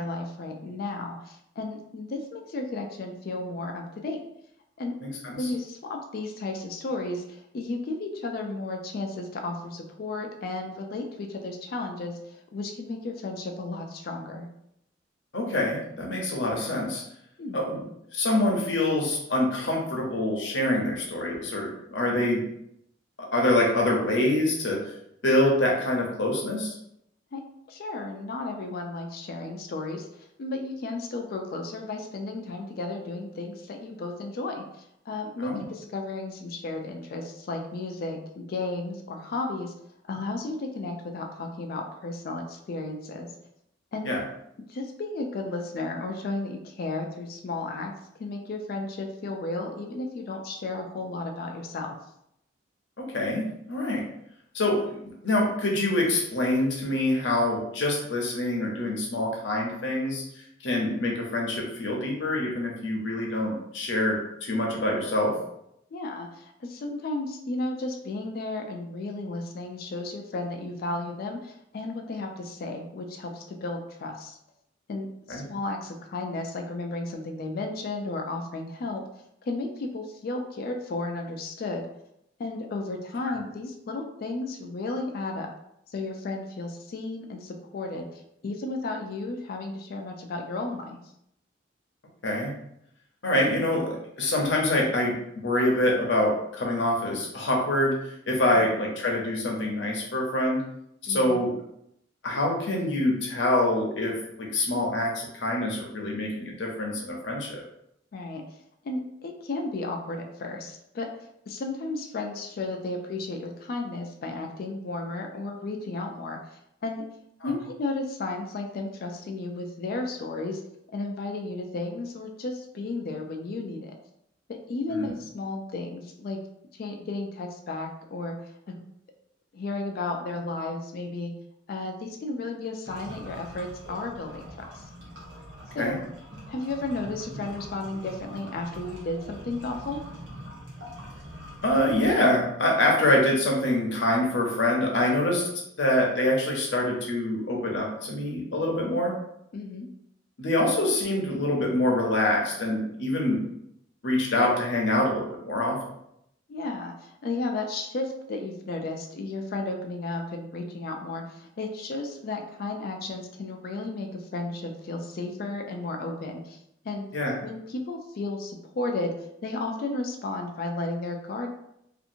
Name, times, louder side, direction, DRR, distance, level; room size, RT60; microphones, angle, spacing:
voice 1, 0.0-4.2 4.8-4.9 5.4-14.5 17.4-17.6 27.3-27.4 27.7-30.1 30.4-39.7 40.1-43.3 43.9-44.1 44.7-47.9 48.2-52.0 65.9-74.4 74.9-81.9 82.4-85.5 85.9-91.0 101.1-101.5 108.1-108.4 108.8-111.1 111.5-117.1 117.4-120.6 120.9-123.9 124.5-126.4 126.7-128.4 128.7-128.8 129.5-131.3 131.7-134.8 135.7-136.0 136.5-140.0 149.5-149.9 156.5-166.6 166.8-167.1 167.4-169.1 169.4-171.5, left 2 dB, 55° left, 3 dB, 0.4 m, -33 dB
voice 2, 5.0-5.5 15.3-17.0 17.5-17.8 18.1-22.4 23.3-24.8 25.2-26.8 35.4-35.6 44.0-44.2 53.0-54.0 54.5-60.2 60.6-65.4 75.3-75.4 83.3-83.4 92.2-92.5 93.2-95.2 95.4-98.0 98.3-100.6 101.0-101.5 102.2-107.6 117.4-117.5 124.9-125.1 135.8-136.0 141.6-145.5 145.8-149.1 150.4-153.4 154.0-155.8 167.1-167.3, left 1 dB, 70° left, -1 dB, 0.8 m, -25 dB
sound 1, 132.9-142.1, equal, 85° right, 0.8 m, -43 dB
2.7 x 2.5 x 2.6 m, 0.76 s
head